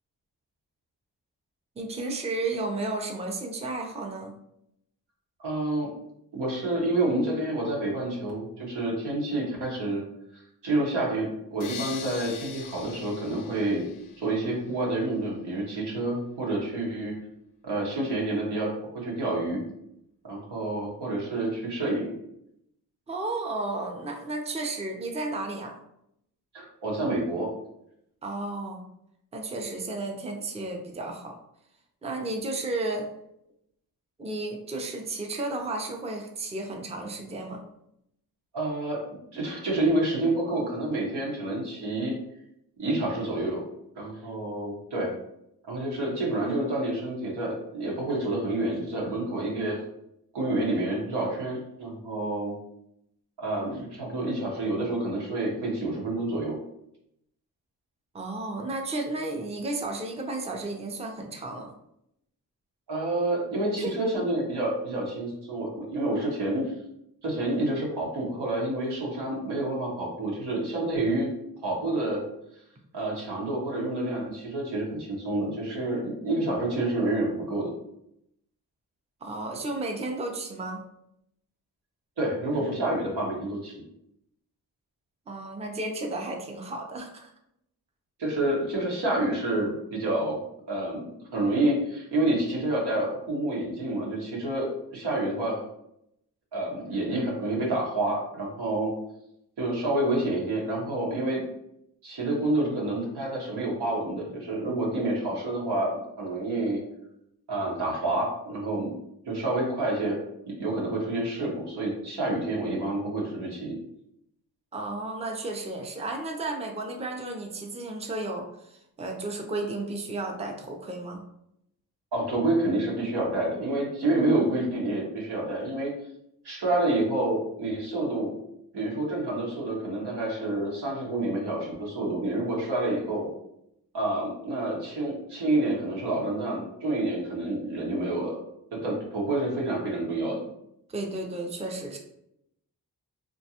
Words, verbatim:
你平时有没有什么兴趣爱好呢？嗯，我是因为我们这边我在北半球，就是天气开始进入夏天，我一般在天气好的时候可能会做一些户外的运动，比如骑车或者去呃休闲一点的比较会去钓鱼，然后或者是去摄影。哦，那那确实，你在哪里啊？我在美国。哦，那确实现在天气比较好。那你就是你就是骑车的话，是会骑很长时间吗？呃，就就是因为时间不够，可能每天只能骑一个小时左右。然后对，然后就是基本上就是锻炼身体在，也不会走得很远，就在门口一个公园里面绕圈，然后嗯，差不多一小时，有的时候可能是会会九十分钟左右。哦，那确那一个小时一个半小时已经算很长了。呃，因为骑车相对比较比较轻松，我我因为我之前之前一直是跑步，后来因为受伤没有办法跑步，就是相对于跑步的呃强度或者用的量，骑车其实很轻松的，就是一个小时其实是远远不够的。哦，就每天都骑吗？对，如果不下雨的话，每天都骑。哦，那坚持的还挺好的。就是就是下雨是比较呃很容易，因为你骑车要戴护目眼镜嘛，就骑车下雨的话，呃眼睛很容易被打花，然后就稍微危险一点。然后因为骑的公路这个轮胎它是没有花纹的，就是如果地面潮湿的话，很容易啊、呃打滑，然后就稍微快一些，有有可能会出现事故，所以下雨天我一般不会出去骑。哦，那确实也是。哎，那在美国那边儿就是你骑自行车有，呃，就是规定必须要戴头盔吗？哦，头盔肯定是必须要戴的，因为即便没有规定，你也必须要戴。因为摔了以后，你速度，比如说正常的速度可能大概是三十公里每小时的速度，你如果摔了以后，啊、那轻轻一点可能是脑震荡，重一点可能人就没有了。这但头盔是非常非常重要的。对对对，确实是。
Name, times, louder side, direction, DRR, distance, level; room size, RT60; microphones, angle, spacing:
voice 1, 1.8-4.3 23.1-25.8 28.2-28.8 29.3-31.4 32.0-33.1 34.2-37.6 58.1-61.7 63.8-63.9 79.2-80.9 85.3-87.3 114.7-121.2 140.9-142.0, right 2 dB, 15° right, 2 dB, 0.5 m, -33 dB
voice 2, 5.4-5.9 6.3-10.0 10.3-13.8 14.2-17.1 17.6-19.6 20.2-22.1 26.5-27.5 38.5-39.0 39.3-42.1 42.8-43.6 44.0-45.1 45.7-49.8 50.3-52.5 53.4-56.6 62.9-66.7 67.2-71.3 71.6-72.2 72.9-77.7 82.2-83.8 88.2-90.4 90.7-95.6 96.5-98.9 99.6-101.4 102.0-106.8 107.5-108.9 109.3-110.2 110.5-113.8 122.1-125.9 126.4-128.3 128.7-133.3 133.9-138.4 138.7-140.4, right 2 dB, 90° right, -3 dB, 0.9 m, -28 dB
sound 1, 11.6-14.6, left 6 dB, 55° left, 0.5 m, -42 dB
2.5 x 2.2 x 2.7 m, 0.78 s
cardioid pair, 45°, 39 cm